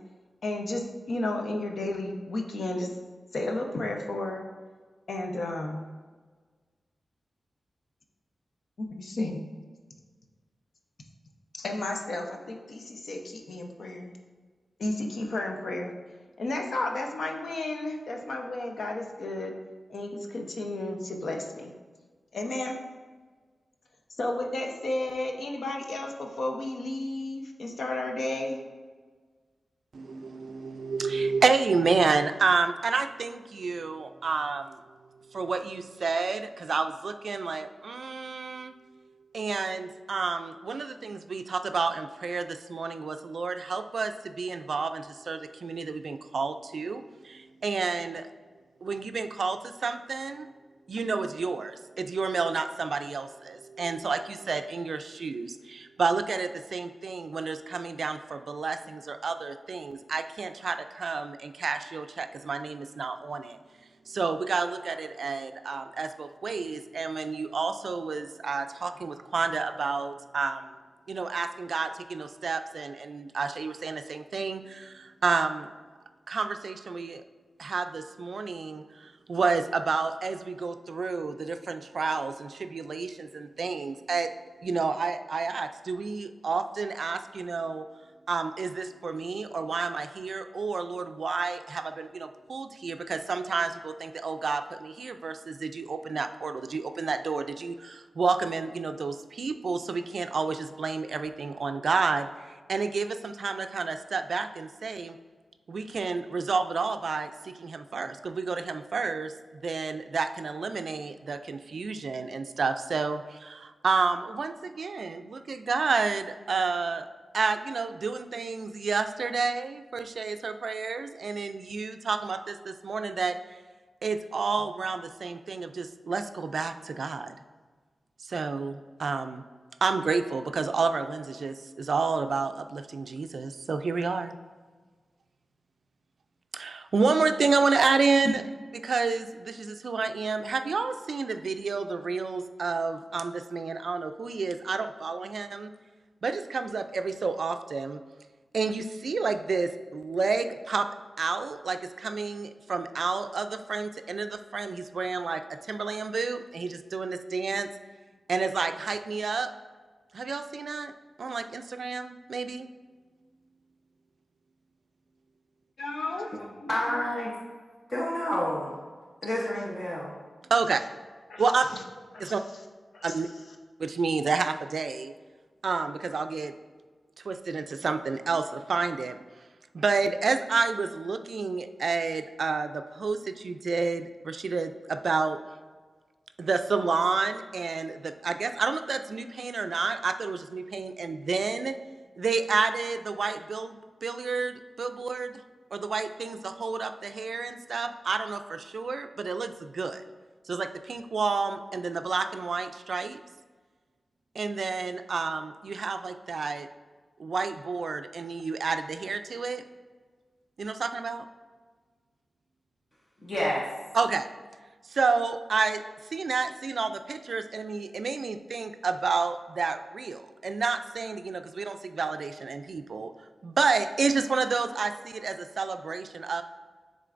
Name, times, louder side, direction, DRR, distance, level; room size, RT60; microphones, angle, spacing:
voice 1, 0.4-2.9 3.3-4.4 5.1-5.8 8.8-9.4 11.6-14.1 14.8-15.9 16.4-19.6 19.9-21.7 22.3-22.8 24.2-28.6 165.8-167.0 171.3-171.4 172.1-172.3 172.9-173.2, left 2 dB, 70° left, 2 dB, 0.8 m, -33 dB
voice 2, 29.9-34.8 35.3-38.7 39.3-48.3 48.8-50.5 50.9-63.6 64.1-70.7 71.1-75.7 76.3-77.2 77.6-84.3 84.6-87.9 88.3-105.2 105.7-117.1 117.3-123.4 124.0-127.3 128.2-129.4 129.8-134.3 136.5-138.4 138.7-145.7 146.2-148.0 148.5-150.9 151.2-157.7 158.3-159.5 160.1-160.9 161.2-162.7 170.5-170.8 171.4-171.7 172.2-172.4 173.0-173.3 173.8-175.1 175.6-176.5 177.2-179.2 179.7-185.4 186.4-191.8 192.2-195.4 195.7-200.0 200.5-203.2 204.3-206.7 207.2-209.6 210.6-211.3 213.9-214.3 214.9-223.1 223.4-226.4, right 4 dB, 65° right, 9 dB, 0.3 m, -30 dB
voice 3, 166.7-167.3 167.9-168.7 169.2-170.1 213.2-213.6, left 1 dB, 30° left, -4 dB, 0.9 m, -29 dB
9.9 x 3.8 x 2.5 m, 1.4 s
wide cardioid pair, 145°, 0 cm